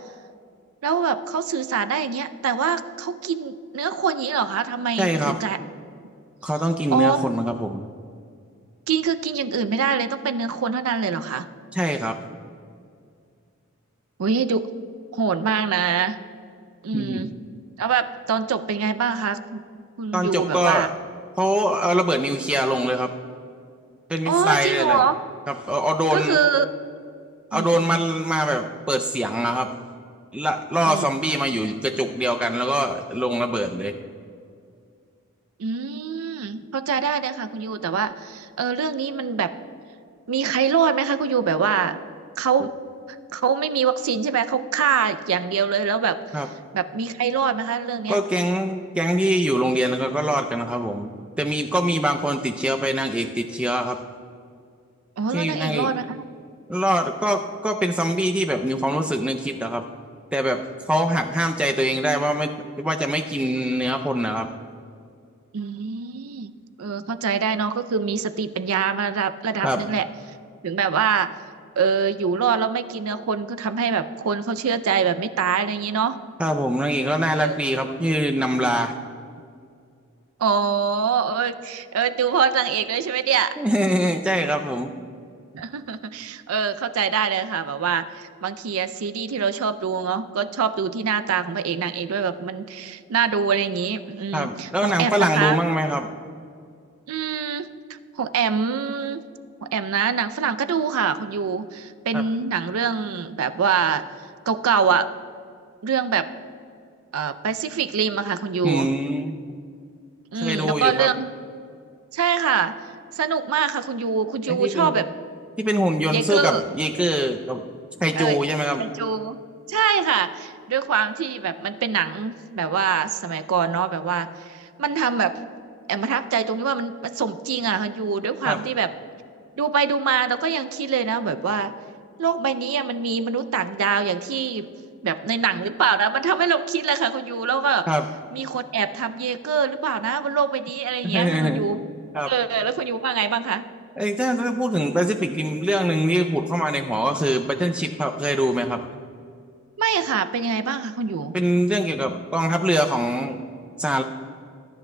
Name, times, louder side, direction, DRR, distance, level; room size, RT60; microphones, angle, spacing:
voice 1, 0.8-5.6 6.9-7.2 8.9-11.5 14.2-14.7 15.1-16.2 16.8-17.3 17.8-19.6 20.0-20.9 24.3-25.1 26.1-26.7 27.5-28.0 30.9-31.1 35.6-39.5 40.3-42.0 42.4-42.7 43.3-46.2 46.7-48.2 55.2-56.3 65.5-66.5 66.8-70.1 70.6-71.3 71.8-76.2 77.3-77.6 80.4-83.5 85.5-95.6 97.1-97.7 98.2-99.2 99.6-104.0 104.5-105.1 105.8-106.3 107.1-108.9 110.3-111.3 112.1-112.7 113.2-115.1 116.1-116.6 118.2-118.4 118.8-119.4 119.7-125.3 125.9-128.9 129.6-131.7 132.2-134.7 135.0-137.9 138.3-141.8 142.3-143.6 149.8-151.4, right 6 dB, 90° right, 12 dB, 0.5 m, -24 dB
voice 2, 5.0-5.4 6.4-7.9 11.7-12.1 16.9-17.3 20.1-20.9 21.4-23.1 24.1-25.0 25.5-26.4 27.5-29.7 30.3-33.9 46.3-46.5 48.1-54.0 55.3-55.9 56.7-59.8 60.3-60.6 60.9-64.5 69.6-69.8 76.4-78.9 83.6-84.9 94.3-96.1 102.1-102.2 108.6-109.3 110.4-111.1 114.5-115.0 115.6-117.6 118.0-118.8 128.5-128.6 137.9-138.0 141.0-141.6 142.1-142.3 144.0-148.9 151.3-153.4 153.8-154.0, equal, 5° right, 4 dB, 0.4 m, -23 dB
20.5 x 10.5 x 2.2 m, 2.3 s
head